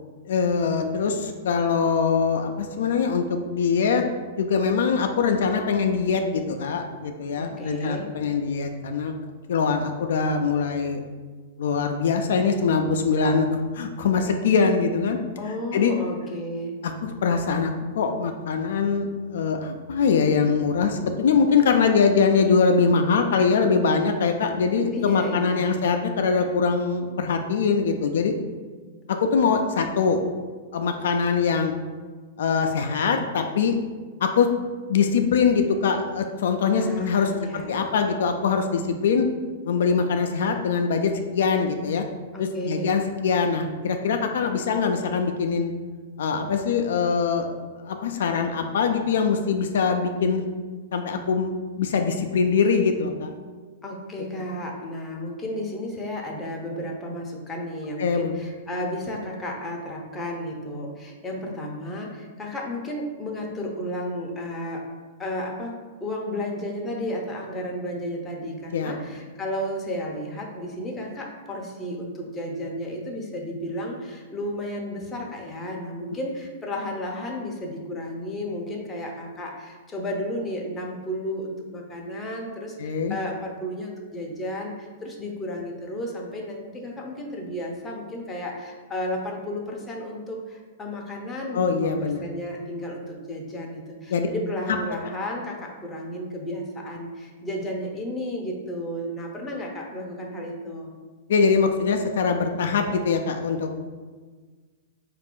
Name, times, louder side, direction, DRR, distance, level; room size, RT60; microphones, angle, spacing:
voice 1, 0.3-4.0 4.4-9.1 9.5-11.0 11.6-13.5 13.7-15.2 15.7-15.9 16.8-28.4 29.1-30.2 30.7-31.7 32.4-33.8 34.2-34.5 34.9-39.3 39.7-42.0 42.4-45.7 46.2-47.5 47.9-50.5 50.9-53.3 58.0-58.3 68.7-68.9 82.8-83.2 91.5-92.2 94.1-94.3 101.3-103.7, left 5 dB, 75° left, 5 dB, 0.3 m, -23 dB
voice 2, 7.4-8.1 15.4-16.7 24.9-25.7 36.8-37.8 42.3-42.9 53.8-64.8 65.2-65.7 66.0-100.9, equal, 15° left, -1 dB, 0.6 m, -33 dB
3.9 x 2.5 x 3.6 m, 1.5 s
hypercardioid pair, 145°, 0 cm